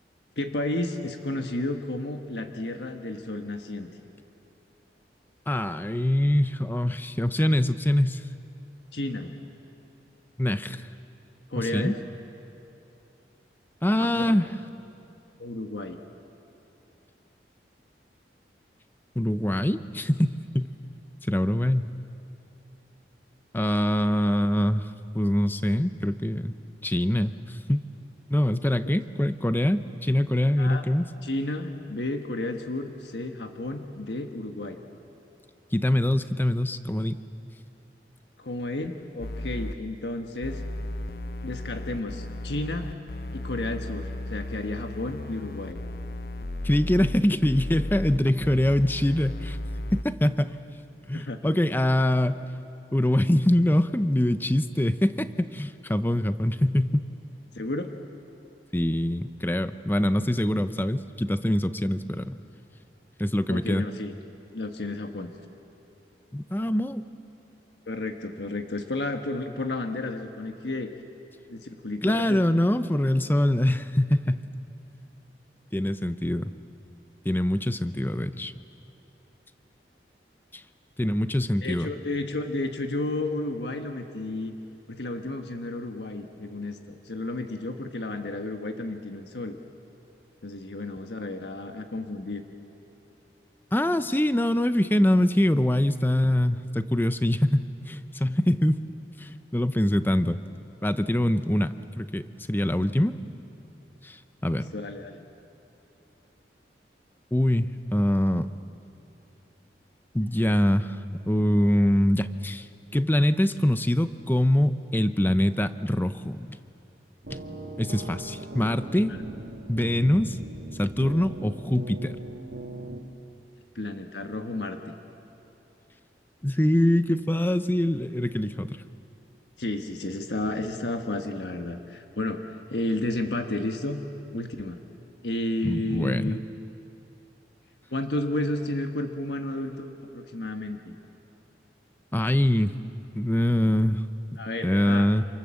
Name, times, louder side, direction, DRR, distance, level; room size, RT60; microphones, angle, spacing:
voice 1, 0.4-3.9 8.9-9.3 11.5-11.9 14.0-14.3 15.4-16.0 30.6-30.9 31.2-34.8 38.4-40.6 41.4-42.9 43.3-45.8 51.1-51.5 57.5-57.9 63.5-64.2 64.5-65.3 67.9-70.9 71.5-72.4 81.6-84.5 84.9-89.6 90.4-92.4 104.7-105.2 119.1-119.2 123.7-124.9 129.6-134.0 134.3-134.8 135.2-136.4 137.9-141.0 144.4-145.1, left 2 dB, 80° left, 5 dB, 1.3 m, -32 dB
voice 2, 5.5-8.2 10.4-10.8 11.6-11.9 13.8-14.5 19.2-20.7 21.2-21.9 23.5-24.9 25.1-26.5 26.8-27.8 28.3-31.1 35.7-37.2 46.6-49.6 49.9-50.6 51.1-52.4 52.9-57.0 58.7-62.4 63.2-63.8 66.3-67.0 72.0-74.4 75.7-76.5 77.2-78.5 80.5-80.6 81.0-81.9 93.7-98.8 99.2-100.4 100.8-103.2 104.0-104.7 107.3-108.5 110.1-111.0 111.3-112.7 112.9-116.6 117.3-117.4 117.8-119.2 119.7-120.4 120.7-122.2 126.4-128.8 135.6-136.4 142.1-142.7 143.1-144.0 144.3-145.2, left 1 dB, 10° left, 12 dB, 0.6 m, -24 dB
sound 1, 39.2-39.7 40.4-50.0, left 1 dB, 55° left, 0.7 m, -35 dB
sound 2, 117.2-123.0, right 1 dB, 85° right, 2.6 m, -39 dB
27.5 x 27.0 x 7.6 m, 2.8 s
head